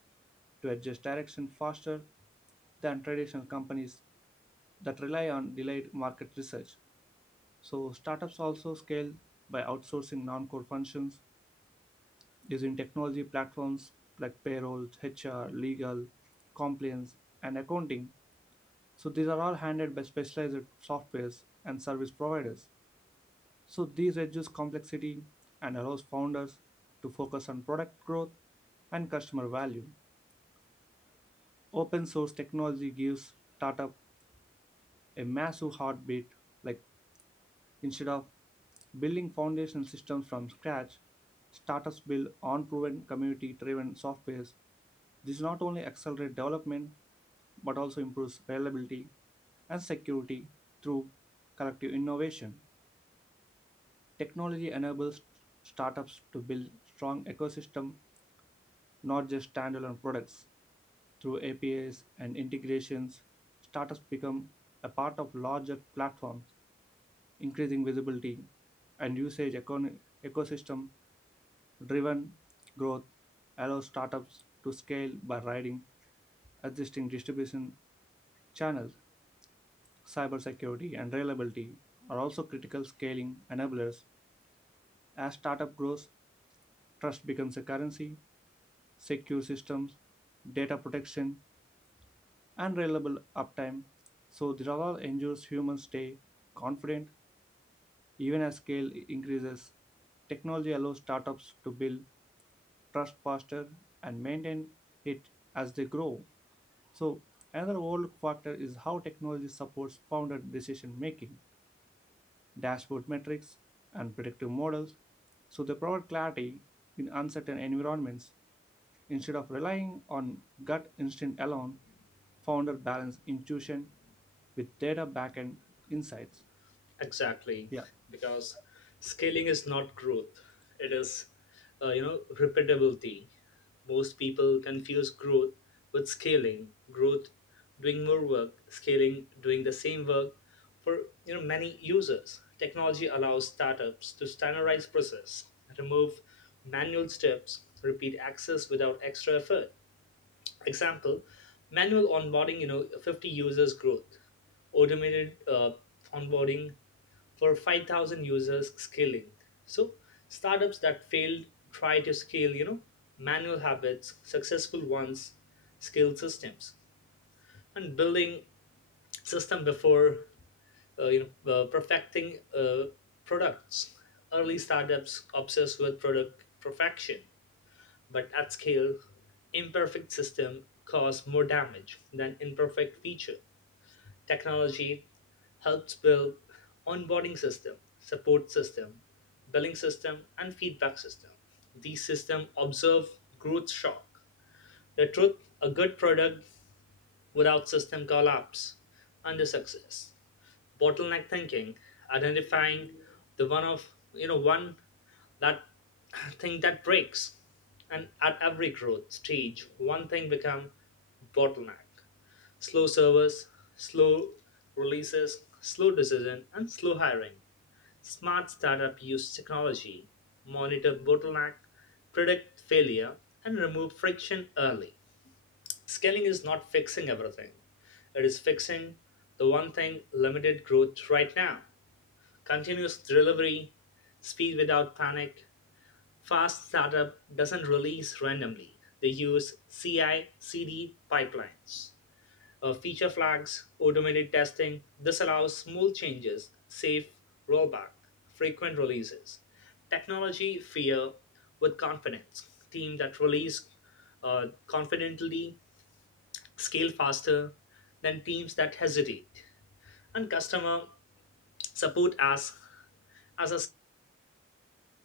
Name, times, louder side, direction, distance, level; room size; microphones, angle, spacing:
voice 1, 0.6-2.0 2.8-4.0 4.8-6.7 7.6-9.2 9.5-11.2 12.4-13.9 14.2-16.1 16.6-17.1 17.4-18.1 19.0-22.6 23.7-25.3 25.6-26.5 27.0-28.3 28.9-29.9 31.7-33.3 33.6-33.9 35.2-36.2 36.6-36.8 37.8-38.2 38.9-41.0 41.7-44.5 45.2-46.9 47.6-49.1 49.7-50.5 50.8-51.1 51.6-52.6 54.2-55.2 55.8-56.7 57.0-57.9 59.0-60.4 61.2-63.2 63.7-64.5 64.8-66.4 67.4-68.5 69.0-70.9 71.8-72.4 72.8-73.0 73.6-75.8 76.6-77.7 78.6-78.9 80.1-81.8 82.0-84.0 85.2-86.1 87.0-88.2 89.0-89.9 90.4-91.4 92.6-93.8 94.3-96.2 96.6-97.1 98.2-99.7 100.3-102.0 102.9-104.7 105.0-105.2 105.5-106.2 107.0-107.2 107.5-111.4 112.6-113.5 113.9-114.9 115.5-116.6 117.0-118.3 119.1-121.7 122.4-123.9 124.6-125.6 125.9-126.3 127.7-127.8, right 1 dB, 5° right, 0.3 m, -36 dB
voice 2, 127.0-127.7 128.2-128.5 129.0-130.3 130.8-131.2 131.8-133.2 133.9-135.5 135.9-137.2 137.8-140.3 140.9-145.4 145.8-146.1 146.6-149.7 150.6-151.2 151.7-154.0 154.7-155.8 156.1-156.7 157.4-159.3 159.7-160.0 160.4-161.5 161.7-162.8 163.2-165.3 165.8-166.7 167.8-168.4 169.2-170.3 171.0-172.9 173.3-173.9 174.3-176.3 176.6-177.2 178.1-179.0 179.5-180.6 180.9-183.4 184.3-185.0 185.6-186.3 186.9-187.7 188.1-188.9 189.5-191.3 191.8-194.0 195.0-195.4 195.6-196.4 197.3-198.7 199.2-200.1 200.8-201.7 202.1-203.9 204.1-204.7 205.4-205.6 206.1-207.3 207.9-210.7 211.3-211.8 212.6-213.4 213.8-214.4 214.8-217.3 218.0-220.0 220.5-221.5 222.1-223.2 223.4-224.9 225.9-227.5 228.1-228.9 229.4-231.7 232.5-233.7 234.2-235.3 236.3-238.7 239.0-241.9 242.6-247.1 247.5-247.9 248.4-249.4 249.9-251.2 251.6-252.2 252.7-253.6 254.2-255.5 256.6-257.5 258.0-259.2 260.1-260.9 261.6-262.6 263.4-263.7, left 5 dB, 90° left, 0.7 m, -29 dB
3.8 x 3.0 x 3.2 m
head